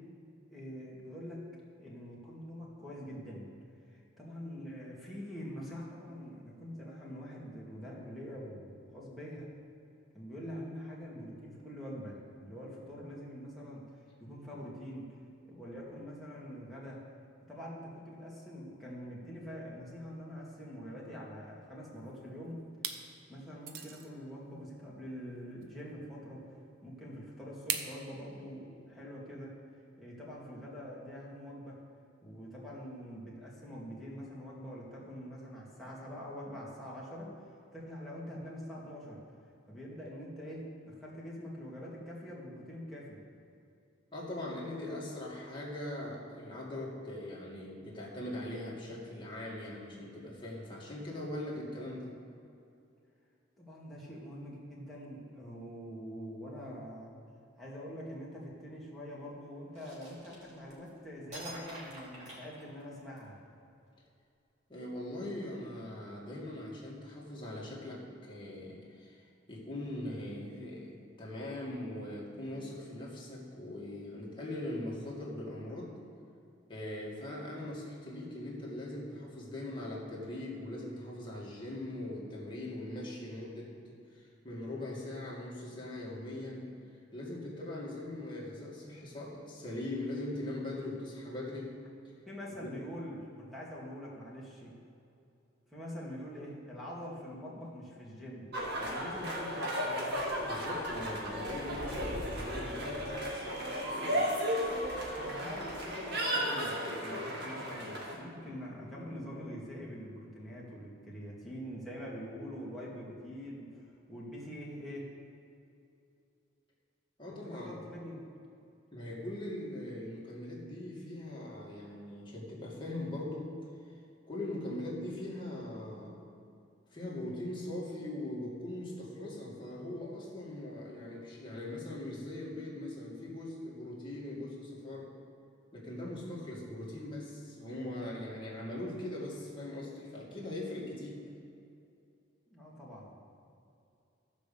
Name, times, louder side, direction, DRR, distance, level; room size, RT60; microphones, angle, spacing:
voice 1, 0.5-1.4 1.8-3.5 3.9-9.5 10.1-13.8 14.2-15.1 15.5-17.0 17.5-22.6 23.3-26.4 26.8-29.5 30.0-31.8 32.2-37.3 37.7-39.2 39.7-43.2 53.6-57.1 57.6-63.4 92.3-94.7 95.7-98.5 98.8-100.3 105.2-113.7 114.1-115.1 117.3-118.2 142.5-143.2, equal, ahead, -7 dB, 2.2 m, -44 dB
Breaking plastic, 21.9-22.3 22.7-23.1 23.6-24.1 25.6-25.7 27.7-28.0, right 8 dB, 85° right, 0.8 m, -37 dB
voice 2, 44.1-52.2 64.7-69.2 69.5-76.0 76.7-86.7 87.1-91.8 92.6-92.7 100.4-104.4 117.2-117.7 118.9-123.5 124.3-126.2 126.9-135.1 135.7-141.3, left 1 dB, 25° left, -4 dB, 2.2 m, -41 dB
sound 1, 59.7-60.9 61.3-63.2, right 1 dB, 35° right, 2.5 m, -47 dB
sound 2, 98.5-108.2, equal, 55° right, 1.8 m, -35 dB
14.5 x 5.3 x 7.0 m, 2.6 s
head